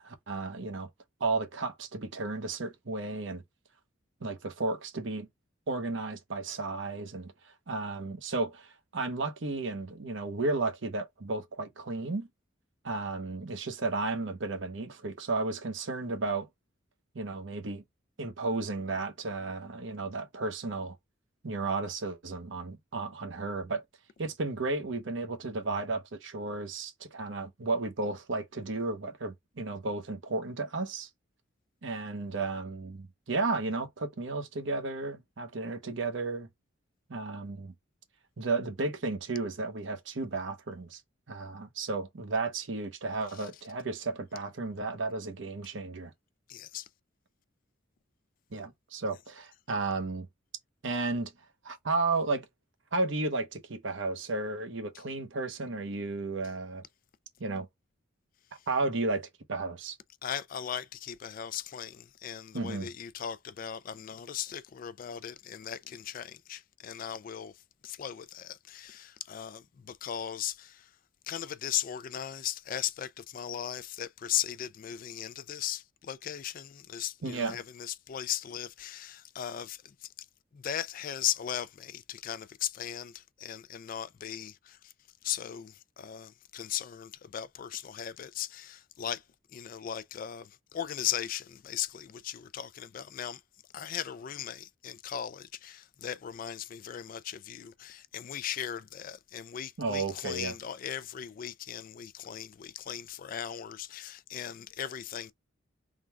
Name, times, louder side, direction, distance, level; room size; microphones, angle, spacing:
voice 1, 0.0-0.9 1.2-3.4 4.2-5.3 5.7-12.3 12.8-16.5 17.1-17.8 18.2-21.0 21.4-23.8 24.2-31.1 31.8-36.5 37.1-37.7 38.4-41.0 41.3-46.1 48.5-50.3 50.8-51.3 51.6-52.4 52.9-56.8 57.4-57.7 58.7-60.0 62.5-62.9 77.2-77.5 99.8-100.5, right 3 dB, 70° right, 0.8 m, -33 dB
voice 2, 46.5-46.9 60.2-67.5 67.8-70.9 71.3-80.3 80.5-84.9 85.2-89.2 89.5-93.4 93.7-105.3, left 10 dB, 45° left, 0.3 m, -37 dB
3.7 x 2.2 x 4.4 m
head